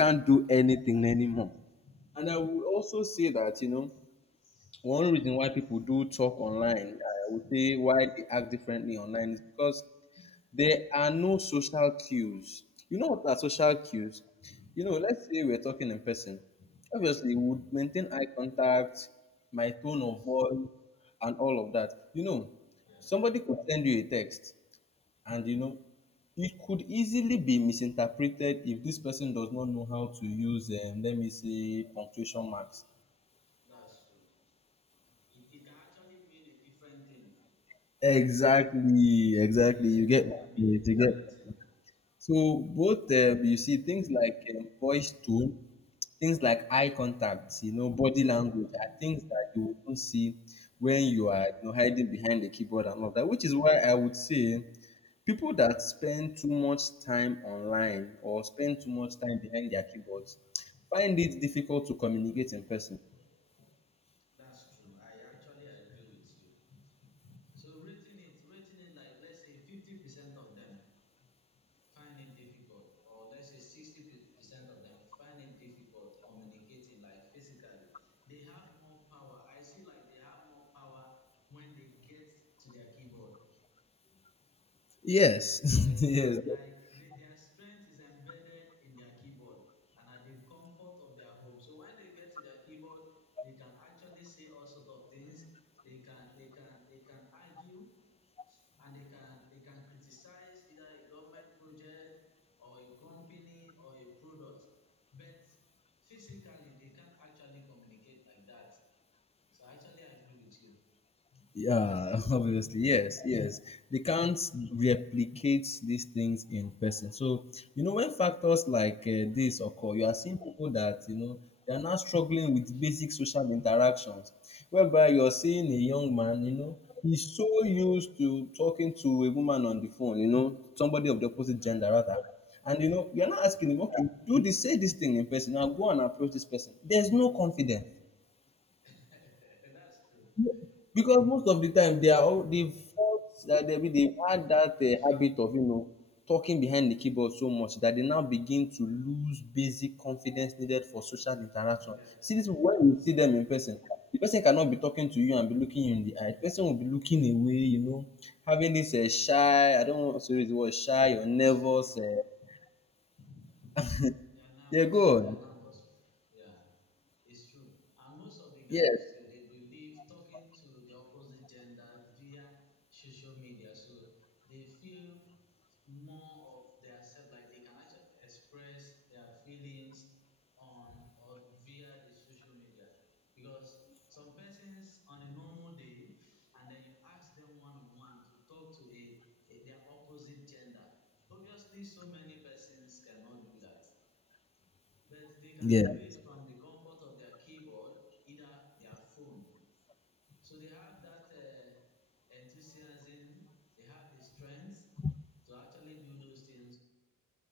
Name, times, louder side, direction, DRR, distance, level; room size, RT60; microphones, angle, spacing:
voice 1, 0.0-1.5 2.2-3.9 4.8-9.8 10.5-12.6 12.9-14.1 14.8-16.4 16.9-19.1 19.5-20.7 21.2-22.5 23.1-24.4 25.3-25.8 26.4-32.8 38.0-41.2 42.3-45.5 46.2-54.6 55.3-60.2 60.5-60.6 60.9-63.0 85.0-86.6 111.6-121.4 121.7-124.2 124.5-126.8 127.0-132.3 132.7-137.8 140.4-140.5 140.9-142.7 143.0-143.2 143.5-145.9 146.3-152.0 152.2-153.8 154.2-162.2 163.8-164.1 164.7-165.4 168.7-169.0 195.6-196.0 205.0-205.1, left 4 dB, 20° left, 18 dB, 0.4 m, -29 dB
voice 2, 0.9-1.5 1.8-2.3 3.9-4.0 4.4-4.9 5.6-7.5 9.2-9.4 10.2-10.3 11.2-11.4 14.4-14.8 16.6-16.9 17.5-17.8 19.6-20.3 22.9-23.1 31.7-31.9 32.9-33.0 33.6-34.3 35.3-37.3 38.0-38.3 39.6-41.7 42.0-42.1 43.5-44.1 44.8-45.6 47.3-48.3 48.5-48.9 49.1-49.3 51.2-51.6 58.6-58.9 60.0-60.5 60.7-60.8 62.6-62.8 63.1-63.7 64.3-66.8 67.2-70.8 71.2-71.3 71.9-81.2 81.5-83.4 85.7-89.6 89.9-93.1 93.4-95.5 95.7-97.9 98.5-102.2 102.6-104.7 105.1-105.6 106.0-108.8 109.5-110.8 111.3-111.4 112.6-112.8 113.5-113.6 114.0-114.1 119.7-119.9 120.9-121.0 122.7-122.9 126.2-126.9 127.2-127.3 131.5-131.9 133.3-133.6 136.8-137.4 138.8-140.7 143.4-143.6 144.3-144.4 144.9-145.3 151.7-152.2 153.0-153.3 161.3-162.0 163.2-163.7 164.3-166.7 167.2-172.6 172.9-174.1 174.4-175.3 175.8-180.1 180.6-183.0 183.3-183.8 184.1-189.2 189.5-191.0 191.3-193.9 195.1-198.0 198.2-199.5 200.4-201.8 202.3-203.4 203.8-204.8 205.4-206.8, left 3 dB, 65° left, 3 dB, 4.5 m, -55 dB
14.0 x 11.5 x 6.8 m, 1.2 s
cardioid pair, 90°, 33 cm